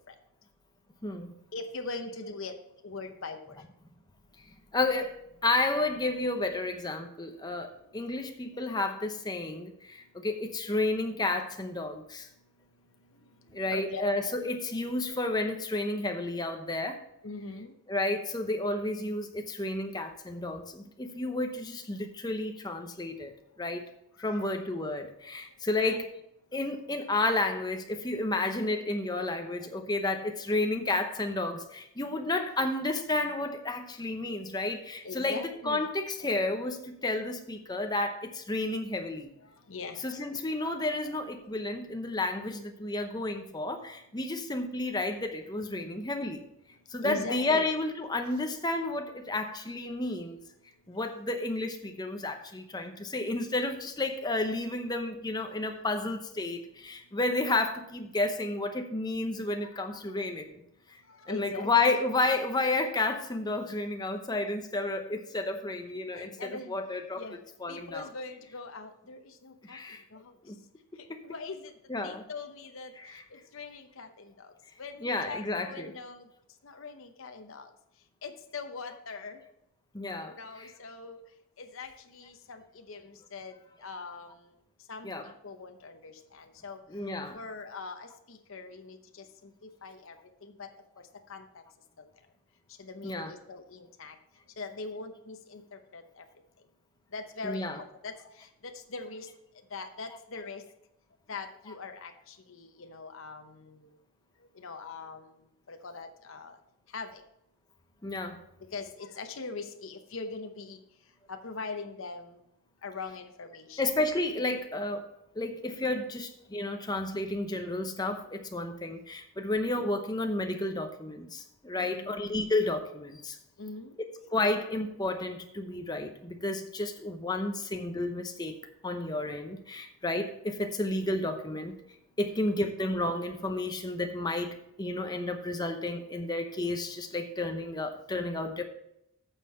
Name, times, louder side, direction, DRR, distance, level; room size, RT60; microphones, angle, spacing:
voice 1, 1.5-2.6 2.8-3.6 13.6-14.0 17.2-17.7 24.3-24.5 25.7-26.0 35.0-35.8 36.2-36.3 37.0-37.2 39.4-40.2 40.6-40.7 41.0-41.1 47.0-47.7 59.6-60.0 61.1-62.0 66.2-66.8 67.1-67.4 67.7-69.8 70.1-70.3 71.0-71.7 72.0-72.9 73.3-74.5 74.8-76.2 76.6-77.7 78.2-79.4 80.2-81.2 81.6-83.5 83.8-84.3 84.9-85.1 85.4-86.8 87.3-90.7 91.3-91.6 92.8-94.2 94.6-96.2 97.1-99.3 99.7-100.6 101.3-103.9 104.5-105.3 105.7-106.6 106.9-107.2 108.7-110.8 111.3-112.4 112.8-113.8 121.8-122.2 123.6-124.0 132.2-132.5, left 3 dB, 65° left, 6 dB, 0.8 m, -42 dB
voice 2, 4.7-5.2 5.4-12.3 13.5-17.0 17.9-23.9 24.2-26.1 26.5-39.3 39.9-46.4 46.9-50.4 50.9-60.5 60.9-61.0 61.3-68.1 69.6-70.0 70.4-70.6 71.1-71.4 71.9-72.3 72.9-73.2 75.0-75.9 79.9-80.7 85.0-85.3 86.9-87.4 93.0-93.3 97.4-97.8 100.1-100.2 101.7-101.8 108.0-108.4 113.8-115.1 115.3-123.4 124.3-128.5 128.8-131.7 132.2-138.6, left 2 dB, 20° left, 6 dB, 0.7 m, -31 dB
8.9 x 6.6 x 4.4 m, 0.78 s
head